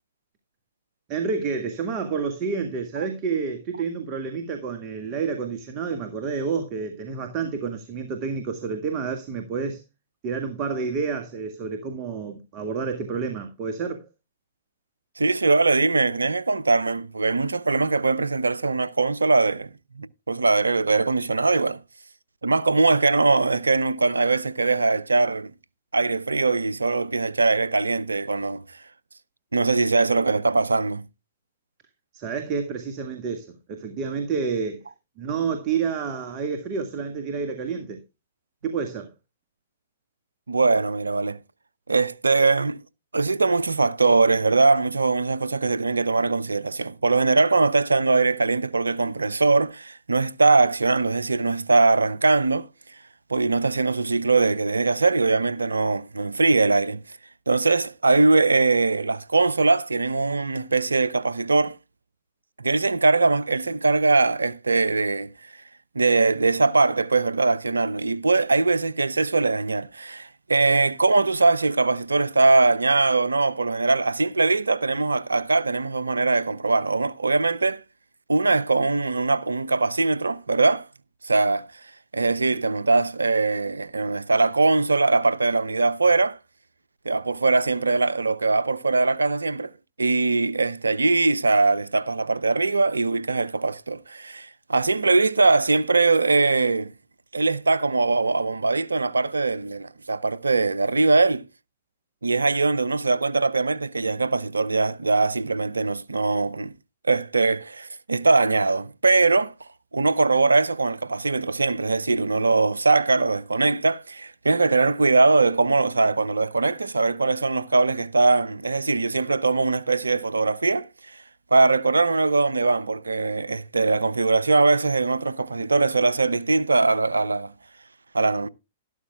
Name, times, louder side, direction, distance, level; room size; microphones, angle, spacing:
voice 1, 1.1-9.8 10.2-14.1 32.1-34.8 35.2-38.0 38.6-39.1, right 5 dB, 40° right, 1.7 m, -29 dB
voice 2, 15.2-19.7 19.9-21.8 22.4-25.5 25.9-28.6 29.5-31.0 40.5-41.4 41.9-42.8 43.1-52.7 53.3-57.0 57.5-61.7 62.6-65.3 65.9-77.8 78.3-80.9 81.2-81.7 82.1-86.4 87.0-89.7 90.0-96.9 97.3-101.4 102.2-106.7 107.0-109.5 109.9-121.2 121.5-127.5 128.1-128.5, right 3 dB, 90° right, 0.6 m, -21 dB
12.5 x 12.5 x 2.3 m
hypercardioid pair, 115°, 0 cm